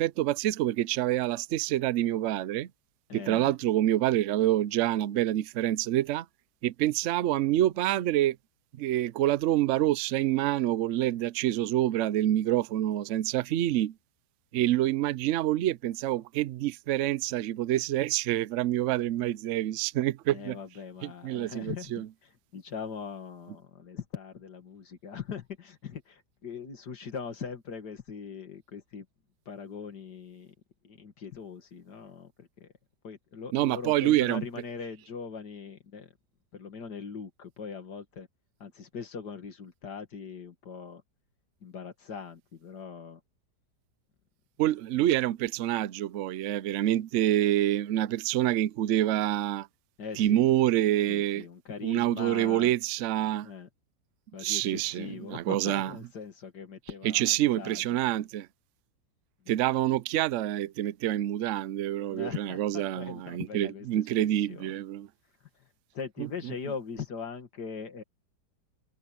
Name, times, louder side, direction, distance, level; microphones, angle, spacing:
voice 1, 0.0-2.7 3.1-6.3 6.6-8.4 8.8-13.9 14.5-20.6 21.0-22.1 33.5-34.4 44.6-49.7 50.2-51.5 51.8-53.5 54.4-55.9 57.0-58.5 59.5-65.1 66.2-66.3, right 13 dB, 65° right, 0.7 m, -27 dB
voice 2, 3.1-3.6 20.3-29.1 29.5-30.5 30.8-32.7 33.0-36.1 36.5-38.3 38.6-41.0 41.6-43.2 50.0-50.5 51.1-52.7 53.4-53.7 54.3-57.8 62.1-63.9 64.2-64.7 65.6-65.7 65.9-68.0, left 6 dB, 75° left, 2.7 m, -41 dB
omnidirectional pair, 1.8 m